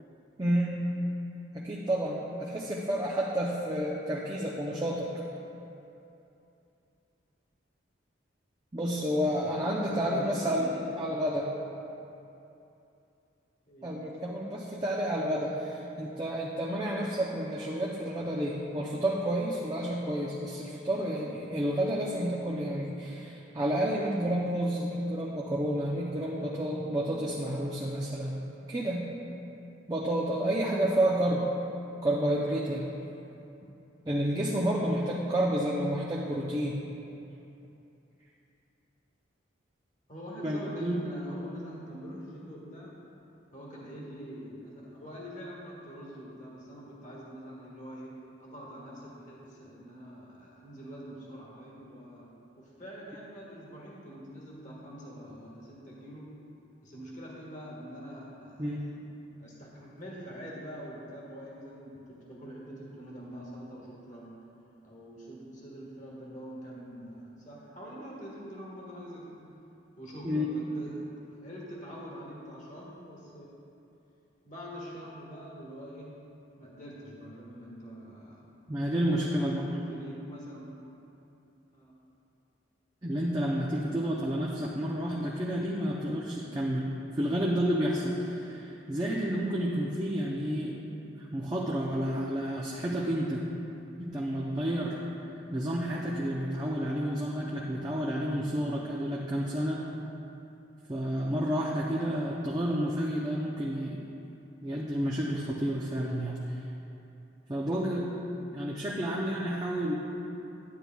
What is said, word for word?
إمم، أكيد طبعًا، هتحس بفرق حتى في تركيزك ونشاطك. بُص، هو أنا عندي تعليق بس على على الغدا، قبل ما تكمّل بس في تعليق على الغدا، أنت أنت مانع نفسك من النشويات في الغدا ليه؟ هو الفطار كويس والعشا كويس، بس الفطار يعني الغدا لازم تاكل يعني على الأقل مية جرام رز، مية جرام مكرونة، مية جرام بطا بطاطس مهروسة مثلًا، كده، بطاطا، أي حاجة فيها كارب، كربوهيدرات يعني، لأن الجسم برضه محتاج كارب زي ما محتاج بروتين. هو واحد صاحبي فاهمني؟ كان هو بدأ تمرين الجيم وبتاع، فهو كان قايل لي مثلا، هو قال لي فعلا حط رز وبتاع، بس انا كنت عايز مثلا ايه اللي هو ايه، اضغط على نفسي بحيث ان انا انزل وزن بسرعه، فاهم اللي هو. وفعلا يعني بعد اسبوعين كنت نازل بتاع خمسة ولا ستة كيلو. بس المشكله في ايه بقى، ان انا إمم. استحملت عادي بقى وبتاع، اللي هو ايه مثلا كنت باكل علبه التونه جنبها سلطه وشكرا، او صد- صدر الفراخ ده اللي هو كام، صح حوالي مية وتلاتين جرام برضه حاجه زي كده، وشكرا. إمم. ب- عرفت اتعود عليه بتاع شهر بس. بعد الشهر بقى اللي هو ايه، ما قدرتش بقى، فاهم اللي انت ما هي دي المشكلة بقى، في اليوم مثلا. آه. اللي انت لما تيجي تضغط على نفسك مرة واحدة كده دي ما بتقدرش تكمل في الغالب، ده اللي بيحصل. زائد ان ممكن يكون فيه يعني ايه مخاطرة على على صحتك انت. انت اما تغير نظام حياتك اللي متعود عليه ونظام اكلك متعود عليه من صغرك اديلك كام سنة، فمرة واحدة كده التغير المفاجئ ده ممكن ي- يؤدي لمشاكل خطيرة فعلا يعني. فبوجه يعني بشكل عام يعني حاول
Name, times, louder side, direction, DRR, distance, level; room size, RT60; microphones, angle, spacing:
voice 1, 0.4-0.8 1.5-5.2 8.7-10.7 11.0-11.5 13.8-28.3 28.7-29.1 29.9-31.5 32.0-32.9 34.1-36.8 40.4-41.0 58.6-58.8 70.2-70.6 78.7-79.6 83.0-86.9 87.2-90.9 91.2-93.5 94.0-95.0 95.5-99.8 100.9-104.0 104.6-106.4 107.5-108.1 108.5-109.9, right 1 dB, 20° right, -4 dB, 0.5 m, -30 dB
voice 2, 9.5-10.9 11.1-11.2 13.7-14.0 40.1-43.0 43.5-56.4 56.8-58.9 59.4-64.4 64.8-69.5 70.0-73.5 74.4-76.2 76.6-80.9 81.7-82.0, equal, 40° left, -4 dB, 1.5 m, -44 dB
10.0 x 9.6 x 2.3 m, 2.8 s
head